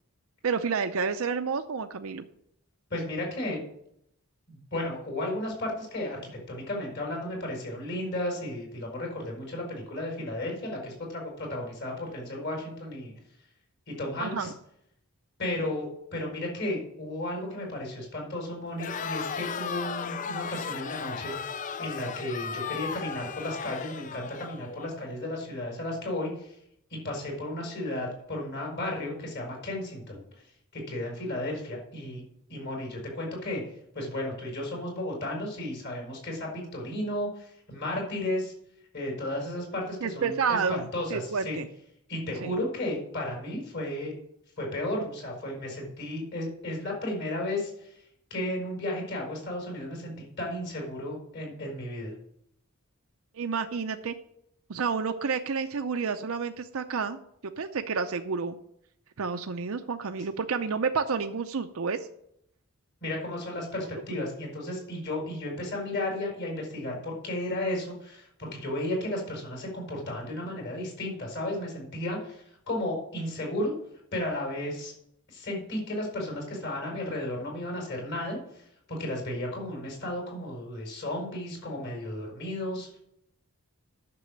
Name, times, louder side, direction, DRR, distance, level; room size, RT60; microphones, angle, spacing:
voice 1, 0.4-2.2 14.2-14.5 40.0-41.7 42.4-42.5 53.3-54.1 54.7-57.2 57.6-58.6 59.2-62.1, right 5 dB, 70° right, 8 dB, 0.6 m, -30 dB
voice 2, 2.9-3.6 4.5-13.1 13.9-14.5 15.4-15.9 16.1-21.3 21.8-26.5 26.9-30.2 30.7-32.2 32.5-33.6 33.9-38.5 38.9-41.6 42.1-44.1 44.6-47.9 48.3-52.1 63.0-73.7 74.1-74.9 75.3-83.0, left 1 dB, 50° left, 0 dB, 4.6 m, -34 dB
Crowd, 18.7-24.9, left 6 dB, 35° left, 0.4 m, -36 dB
9.7 x 7.0 x 6.4 m, 0.73 s
head